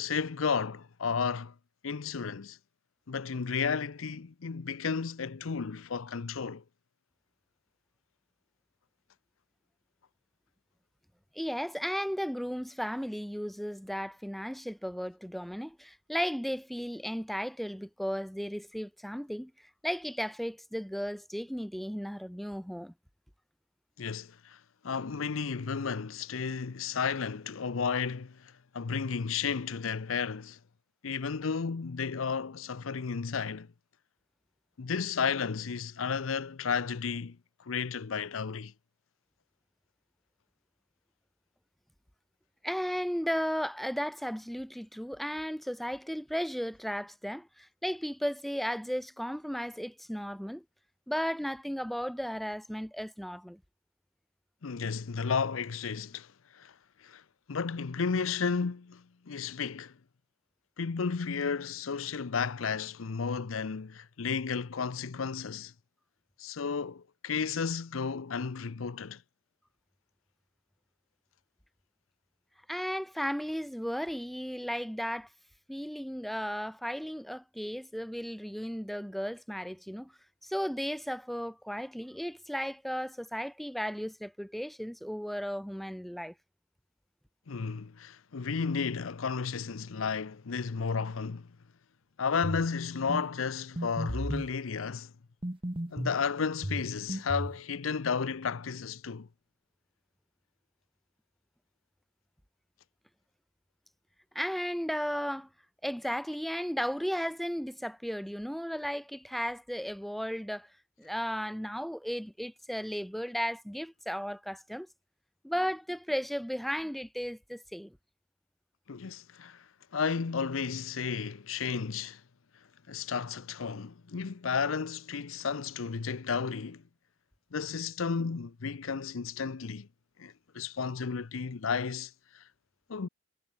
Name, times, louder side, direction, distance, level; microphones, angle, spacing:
voice 1, 0.0-1.5 1.8-2.6 3.1-6.6 24.0-24.6 24.8-30.6 31.0-33.7 34.8-37.4 37.6-38.7 54.6-56.7 57.0-57.2 57.5-60.0 60.8-65.7 66.4-69.2 87.5-91.5 92.2-95.1 95.9-99.3 118.9-119.6 119.9-122.2 122.9-126.8 127.5-129.9 130.2-132.4 132.9-133.1, left 5 dB, 85° left, 0.6 m, -33 dB
voice 2, 11.3-19.5 19.8-22.9 42.6-50.6 51.1-53.6 72.7-75.3 75.7-80.1 80.4-86.3 104.3-105.5 105.8-110.7 111.0-114.9 115.4-118.0, equal, ahead, 0.5 m, -35 dB
sound 1, 92.4-92.7 93.1-93.3 93.8-94.5 95.4-96.2 96.6-97.6, right 1 dB, 25° right, 1.3 m, -34 dB
head